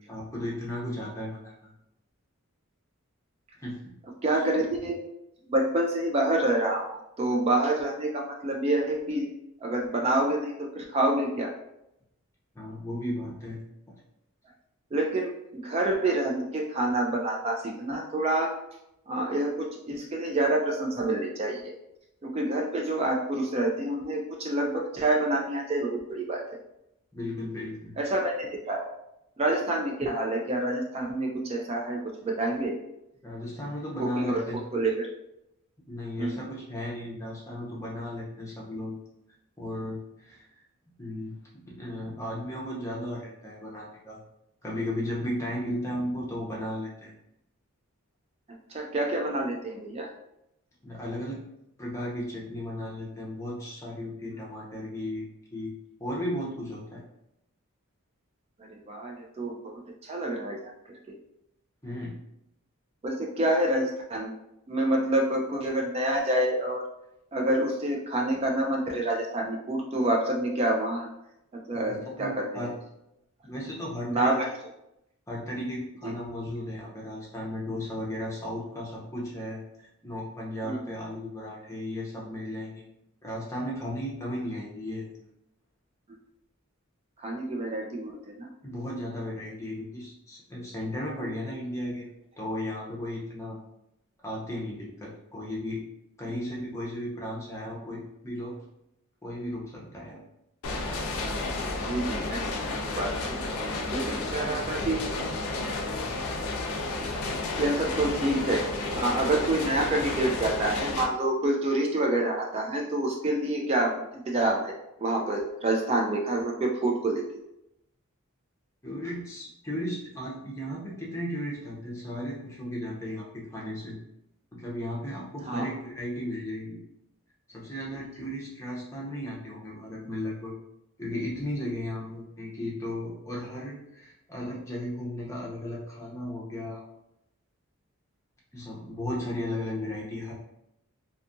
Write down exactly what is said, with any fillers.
आपको तो इतना कुछ आता है बनाना। अब क्या करें जी, बचपन से ही बाहर रह रहा हूँ, तो बाहर रहने का मतलब यह है कि अगर बनाओगे नहीं तो फिर खाओगे क्या। हाँ वो भी बात है। लेकिन घर पे रह के खाना बनाना सीखना थोड़ा, अ, यह कुछ इसके लिए ज्यादा प्रशंसा मिलनी चाहिए, क्योंकि घर पे जो आज पुरुष रहते हैं उन्हें कुछ लगभग चाय बनानी आ जाए वही बड़ी बात है। बिल्कुल बिल्कुल। ऐसा मैंने देखा है। राजस्थान में क्या हाल है, क्या राजस्थान में कुछ ऐसा है, कुछ बताएंगे राजस्थान में तो बना कुकिंग और लेते फूड हैं। को लेकर। नहीं ऐसा हम्म। कुछ है नहीं, राजस्थान में तो बना लेते हैं सब लोग। और हम्म, अ, आदमियों को ज़्यादा रहता है बनाने का। कभी कभी जब भी टाइम मिलता है उनको तो वो बना लेते हैं। अच्छा, क्या क्या बना लेते हैं भैया। अलग अलग प्रकार की चटनी बना लेते हैं, बहुत सारी होती है, टमाटर की की और भी बहुत कुछ होता है। अरे वाह, ये तो बहुत अच्छा लग रहा है जान करके। हम्म। वैसे क्या है राजस्थान में, मतलब कोई अगर नया जाए और अगर उससे खाने का ना मन करे राजस्थानी फूड, तो ऑप्शन में क्या वहाँ, मतलब वैसे क्या तो कहते हर हैं, वैसे तो हर नान। तरीके हर तरीके का जी। खाना मौजूद है यहाँ पे राजस्थान में, डोसा वगैरह साउथ का सब कुछ है। नो पंजाब हम्म। पे आलू के पराठे ये सब मिल जाएंगे। राजस्थान में खाने की कमी नहीं आएगी, ये है। खाने की वैरायटी बहुत है ना। बहुत ज़्यादा वैरायटी है क्योंकि स- सेंटर में पड़ गया ना इंडिया के। तो यहाँ पे कोई इतना आती नहीं दिक्कत, कोई भी कहीं से भी कोई से भी प्रांत से आया हो कोई भी लोग, कोई भी रुक सकता है यहाँ। जी जी, मैं समझा इस बात को। लेकिन कह रहा था कि यह सब तो ठीक है। हाँ, अगर कोई नया कैंडिडेट जाता है, मान लो कोई टूरिस्ट वगैरह आता है, तो उसके लिए क्या इंतजाम है वहां पर राजस्थान में खासतौर पे फूड को लेके। टूरिस्ट टूरिस्ट यहाँ पे कितने टूरिस्ट आते हैं, सारे खुश होके जाते हैं यहाँ के खाने से। मतलब यहाँ पे आपको हर हाँ। एक वैरायटी मिल जाएगी। सबसे ज्यादा टूरिस्ट राजस्थान में ही आते होंगे भारत में लगभग, क्योंकि इतनी जगह है यहाँ घूमने की तो। और हर अलग जगह घूमने का अलग अलग खाना हो गया, सब बहुत सारी अलग अलग वैरायटी है।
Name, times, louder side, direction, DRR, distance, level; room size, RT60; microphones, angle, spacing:
voice 1, 0.0-1.7 3.6-4.0 4.3-4.4 12.5-14.0 27.1-28.0 33.2-34.6 35.9-39.0 39.6-40.5 41.0-44.2 44.6-47.1 50.8-51.4 51.8-55.7 56.0-57.0 61.8-62.2 71.9-72.8 73.4-74.4 75.3-79.6 80.0-82.8 83.2-85.0 88.6-92.1 92.4-93.6 94.2-95.8 96.2-98.6 99.2-100.2 118.8-124.0 124.5-126.8 127.5-130.5 131.0-136.8 138.5-140.3, left 1 dB, 15° left, -4 dB, 0.6 m, -35 dB
voice 2, 4.2-5.0 5.5-9.3 9.6-11.5 14.9-18.5 19.1-21.7 22.2-26.4 28.0-28.9 29.4-32.8 34.0-34.4 34.7-35.1 36.2-36.3 48.7-50.1 58.6-60.7 61.1-61.2 63.0-64.3 64.7-66.8 67.3-71.1 71.5-72.7 74.1-74.4 76.0-76.1 80.6-80.8 87.2-88.5 96.3-96.4 101.9-103.4 103.9-105.1 107.6-108.7 108.9-114.7 115.0-117.2 125.5-125.7, right 1 dB, 30° right, 0 dB, 0.3 m, -27 dB
sound 1, 100.6-111.0, left 2 dB, 75° left, 0.4 m, -32 dB
2.7 x 2.3 x 2.6 m, 0.82 s
head